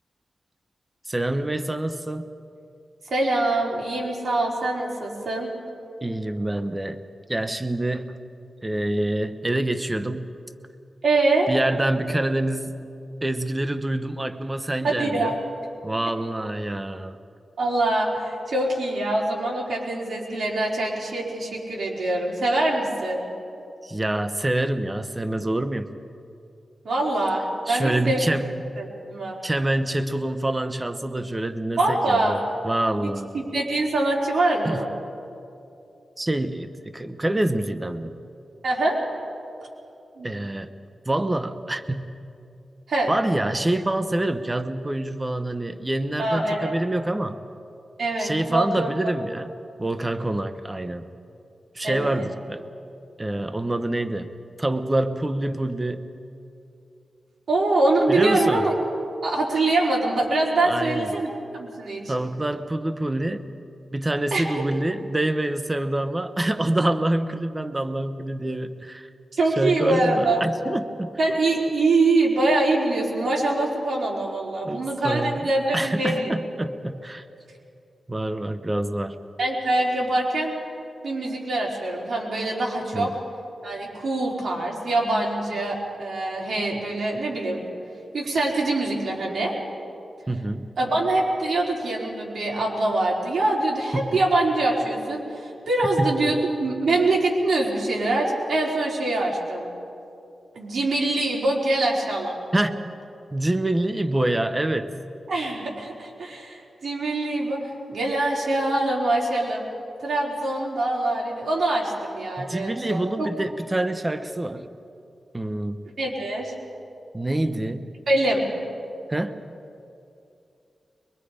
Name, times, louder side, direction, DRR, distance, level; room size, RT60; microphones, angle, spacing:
voice 1, 1.1-2.3 6.0-7.0 7.3-8.2 8.6-10.4 11.5-12.9 13.2-15.3 15.8-17.2 23.8-25.9 27.7-28.6 29.4-33.3 34.7-34.8 36.2-38.1 40.2-40.7 41.1-42.1 43.1-47.4 48.2-49.5 49.8-51.1 51.7-52.6 53.2-54.3 54.6-56.1 58.1-58.6 60.6-61.1 62.1-63.5 63.9-69.1 69.6-71.2 74.7-75.5 75.7-77.2 78.1-79.2 82.9-83.1 90.3-90.7 93.9-94.2 96.0-96.2 102.5-102.8 103.3-105.0 112.4-114.7 115.3-115.8 117.1-117.9 119.1-119.4, right 1 dB, 20° right, 9 dB, 0.8 m, -26 dB
voice 2, 3.1-5.5 11.0-11.5 14.8-15.4 17.6-23.3 26.8-28.4 28.8-28.9 29.1-29.4 31.8-32.4 33.3-34.9 38.6-39.0 40.2-40.3 42.9-43.1 46.2-46.7 48.0-48.9 51.8-52.3 57.5-58.7 59.2-62.1 64.3-64.5 69.3-70.4 71.2-76.3 79.4-80.5 81.0-83.1 83.6-87.6 88.1-89.6 90.8-99.7 100.5-102.4 105.3-109.7 110.0-113.3 116.0-116.5 118.1-118.4, right 2 dB, 70° right, -3 dB, 4.3 m, -24 dB
23.5 x 23.0 x 5.0 m, 2.6 s
wide cardioid pair, 105°, 0 cm